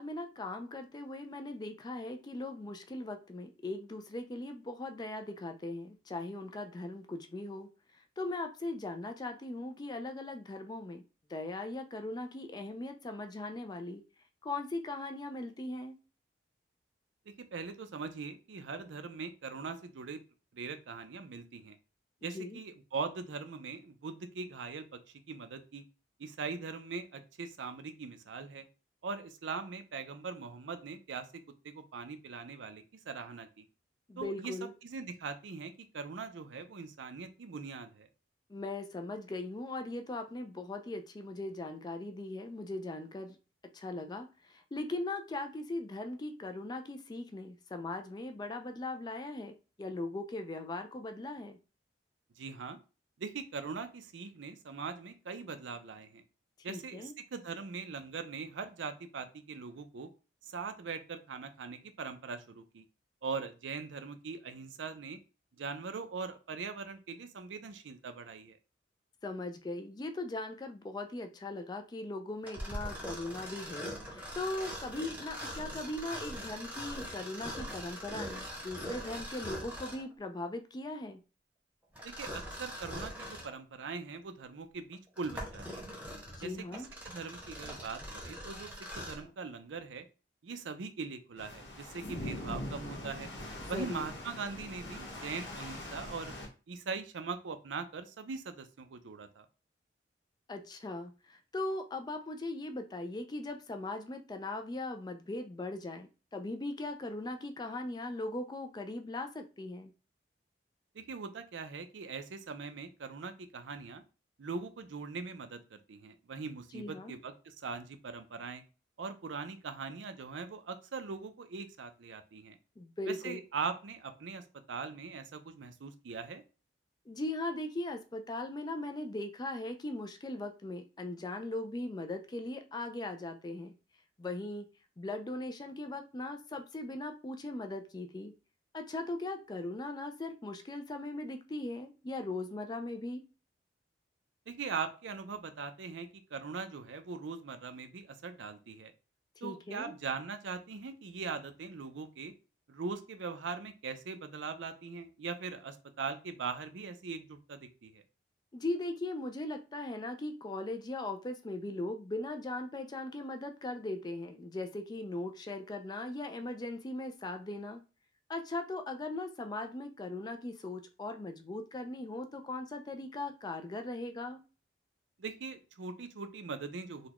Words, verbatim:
में ना काम करते हुए मैंने देखा है कि लोग मुश्किल वक्त में एक दूसरे के लिए बहुत दया दिखाते हैं, चाहे उनका धर्म कुछ भी हो। तो मैं आपसे जानना चाहती हूँ कि अलग-अलग धर्मों में दया या करुणा की अहमियत समझाने वाली कौन सी कहानियाँ मिलती हैं? देखिए, पहले तो समझिए कि हर धर्म में करुणा से जुड़े प्रेरक कहानियां मिलती हैं। जैसे कि जी, बौद्ध धर्म में बुद्ध के घायल पक्षी की मदद की, ईसाई धर्म में अच्छे सामरी की मिसाल है, और इस्लाम में पैगंबर मोहम्मद ने प्यासे कुत्ते को पानी पिलाने वाले की सराहना की। तो ये बिल्कुल। सब चीजें दिखाती हैं कि करुणा जो है वो इंसानियत की बुनियाद है। मैं समझ गई हूँ और ये तो आपने बहुत ही अच्छी मुझे जानकारी दी है, मुझे जानकर अच्छा लगा। लेकिन ना क्या किसी धर्म की करुणा की सीख ने समाज में बड़ा बदलाव लाया है या लोगों के व्यवहार को बदला है? जी हाँ, देखिए, करुणा की सीख ने समाज में कई बदलाव लाए हैं। जैसे ठीक है। सिख धर्म में लंगर ने हर जाति पाति के लोगों को साथ बैठकर खाना खाने की परंपरा शुरू की, और जैन धर्म की अहिंसा ने जानवरों और पर्यावरण के लिए संवेदनशीलता बढ़ाई है। समझ गई। ये तो जानकर बहुत ही अच्छा लगा कि लोगों में इतना करुणा भी है। तो कभी ना क्या कभी ना एक धर्म की करुणा की परंपरा ने दूसरे धर्म के लोगों को भी प्रभावित किया है? देखिए, अक्सर करुणा की जो परंपराएं हैं वो धर्मों के बीच पुल बन जाती हैं। जी जैसे कि हाँ। सिख धर्म की अगर बात करें तो जो सिख धर्म का लंगर है, ये सभी के लिए खुला है, जिससे कि भेदभाव कम होता है। वहीं ज़रूर। महात्मा गांधी ने भी जैन अहिंसा और ईसाई क्षमा को अपनाकर सभी सदस्यों को जोड़ा था। अच्छा, तो अब आप मुझे ये बताइए कि जब समाज में तनाव या मतभेद बढ़ जाएँ, तभी भी क्या करुणा की कहानियाँ लोगों को करीब ला सकती हैं? देखिए, होता क्या है कि ऐसे समय में करुणा की कहानियां लोगों को जोड़ने में मदद करती हैं। वहीं जी मुसीबत हाँ। के वक्त साझी परंपराएं और पुरानी कहानियां जो हैं वो अक्सर लोगों को एक साथ ले आती हैं। वैसे बिल्कुल। आपने अपने अस्पताल में ऐसा कुछ महसूस किया है? जी हाँ, देखिए अस्पताल में ना मैंने देखा है कि मुश्किल वक्त में अनजान लोग भी मदद के लिए आगे आ जाते हैं। वहीं ब्लड डोनेशन के वक्त ना सबसे बिना पूछे मदद की थी। अच्छा, तो क्या करुणा ना सिर्फ मुश्किल समय में दिखती है या रोजमर्रा में भी? देखिए, आपके अनुभव बताते हैं कि करुणा जो है वो रोजमर्रा में भी असर डालती है। तो ठीक क्या है। आप जानना चाहती हैं कि ये आदतें लोगों के रोज के व्यवहार में कैसे बदलाव लाती हैं, या फिर अस्पताल के बाहर भी ऐसी एकजुटता दिखती है? जी देखिए, मुझे लगता है ना कि कॉलेज या ऑफिस में भी लोग बिना जान पहचान के मदद कर देते हैं, जैसे कि नोट शेयर करना या इमरजेंसी में साथ देना। अच्छा, तो अगर ना समाज में करुणा की सोच और मजबूत करनी हो तो कौन सा तरीका कारगर रहेगा? देखिए, छोटी-छोटी मददें जो होती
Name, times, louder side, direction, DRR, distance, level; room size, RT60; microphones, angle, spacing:
voice 1, 0.0-11.0 11.3-14.0 14.4-16.0 22.3-22.6 34.1-34.7 38.5-43.4 43.7-51.6 56.7-57.1 69.2-81.2 86.4-86.9 93.6-94.0 100.5-109.9 116.7-117.1 122.8-123.4 127.1-133.7 134.2-134.7 135.0-138.3 138.7-143.2 149.4-149.9 158.5-167.8 168.3-174.4, left 2 dB, 20° left, 7 dB, 0.3 m, -39 dB
voice 2, 17.3-20.2 20.5-21.8 22.2-25.0 25.3-25.8 26.2-28.6 29.0-31.3 31.6-33.7 34.2-34.6 34.8-38.1 52.4-52.8 53.2-56.2 56.6-60.1 60.4-62.8 63.2-65.2 65.6-68.6 82.0-86.0 86.4-90.1 90.4-93.3 93.7-96.3 96.7-99.5 110.9-114.0 114.4-118.6 119.0-122.6 123.1-126.4 144.5-148.9 149.4-152.3 152.7-158.0 175.2-177.1, right 5 dB, 85° right, 9 dB, 0.5 m, -41 dB
Mechanisms, 72.4-80.1 81.9-83.6 84.1-84.2 84.9-89.3, equal, 10° right, 0.9 m, -42 dB
sound 1, 91.4-96.5, left 1 dB, 70° left, 1.2 m, -42 dB
3.9 x 2.2 x 3.0 m, 0.32 s
head